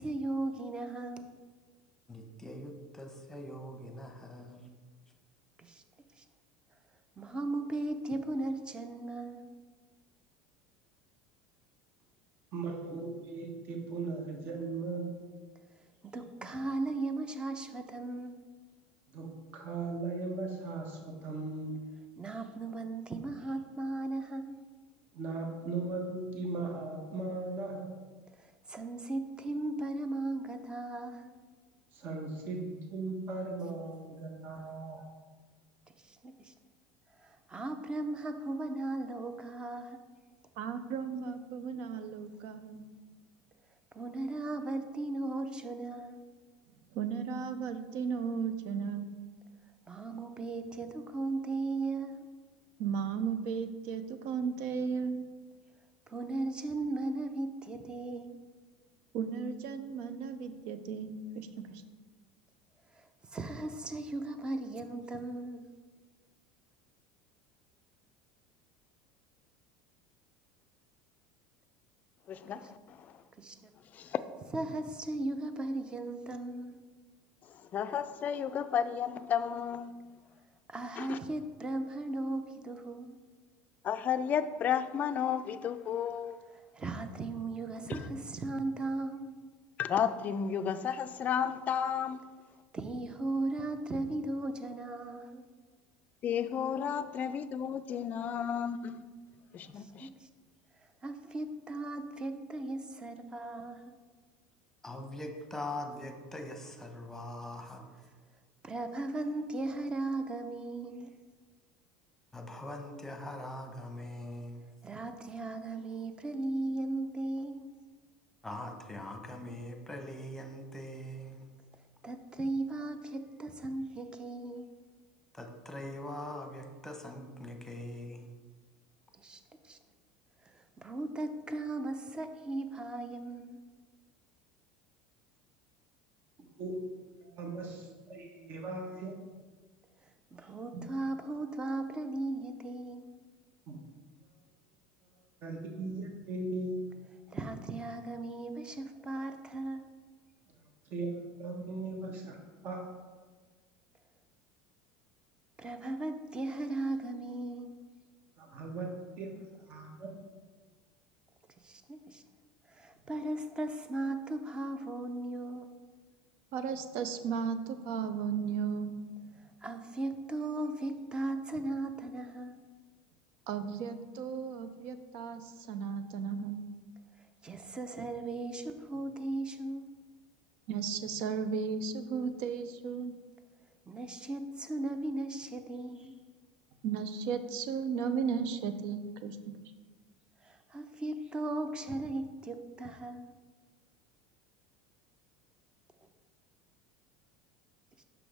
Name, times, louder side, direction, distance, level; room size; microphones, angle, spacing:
voice 1, 0.0-1.4 5.6-5.8 6.2-6.3 7.2-9.5 16.1-18.4 22.2-24.6 28.4-31.4 36.0-36.5 37.2-40.0 43.9-46.2 49.9-52.3 56.1-58.4 62.9-63.1 63.3-65.6 73.4-73.7 74.5-76.8 80.7-83.2 86.7-89.3 92.7-95.5 99.8-100.1 101.0-103.9 108.6-111.1 114.8-117.7 122.0-124.7 129.2-129.8 130.4-133.6 140.3-143.2 147.3-149.9 155.6-157.7 161.6-162.2 162.7-165.7 169.6-172.6 177.4-179.9 183.9-186.1 190.4-193.3 198.0-198.1, right 2 dB, 20° right, 0.6 m, -37 dB
voice 2, 2.1-4.6 104.8-107.9 112.3-114.6 118.4-121.4 125.3-128.3, left 1 dB, 10° left, 1.0 m, -42 dB
voice 3, 12.5-15.2 19.1-21.9 25.1-28.0 31.9-35.0 136.6-136.8 137.2-139.2 143.7-143.8 145.4-146.8 150.9-152.4 152.6-152.9 158.4-158.9 159.2-160.4, right 3 dB, 50° right, 1.1 m, -38 dB
voice 4, 40.6-42.9 46.9-49.1 52.8-55.3 59.1-61.8 166.5-169.0 173.5-176.6 180.7-183.1 186.8-189.5, right 6 dB, 65° right, 0.6 m, -35 dB
voice 5, 72.3-73.2 73.9-74.2 77.5-79.9 81.0-81.2 83.8-86.4 89.8-92.2 96.2-99.1 99.5-100.1, left 8 dB, 40° left, 0.3 m, -33 dB
6.0 x 5.9 x 3.5 m
supercardioid pair, 95°, 4 cm